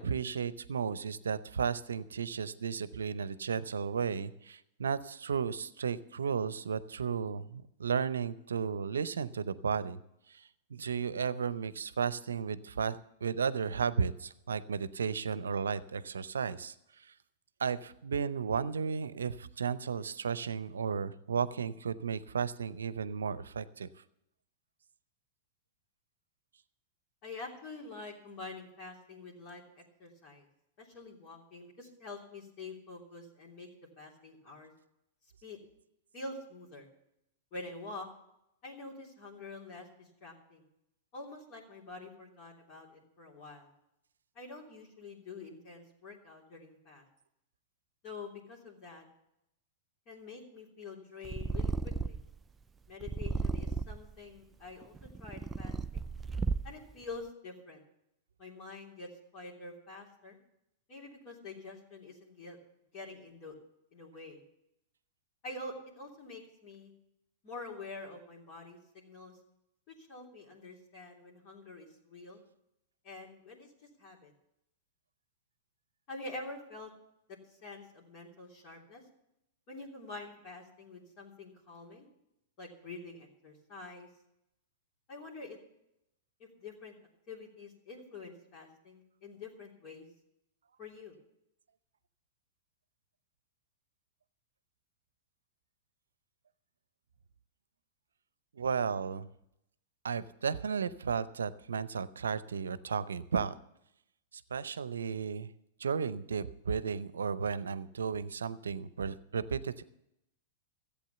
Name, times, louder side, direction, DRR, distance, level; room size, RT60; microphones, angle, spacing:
voice 1, 0.0-10.0 10.3-10.4 10.7-17.1 17.6-23.9 98.5-99.3 100.0-103.5 104.5-105.5 105.8-109.8, right 6 dB, 80° right, 17 dB, 0.6 m, -34 dB
voice 2, 27.2-30.5 30.8-33.7 34.0-34.7 35.4-35.6 36.1-36.9 37.5-38.1 38.6-40.6 41.1-43.7 44.3-47.0 48.0-49.0 50.1-51.7 52.0-52.2 52.9-54.9 55.2-56.0 56.6-57.8 58.4-60.4 60.9-62.6 62.9-63.5 63.9-64.4 65.4-66.9 67.4-69.4 69.9-72.4 73.0-73.7 74.0-74.3 76.1-76.9 77.3-79.0 79.7-82.1 82.6-84.1 85.1-85.6 86.6-86.9 87.3-90.1 90.8-91.2, left 3 dB, 45° left, -2 dB, 3.2 m, -47 dB
Purr, 51.3-52.3 53.0-54.1 54.8-56.9, right 4 dB, 15° right, 0.4 m, -34 dB
14.5 x 8.4 x 6.8 m, 0.82 s
hypercardioid pair, 100°, 0 cm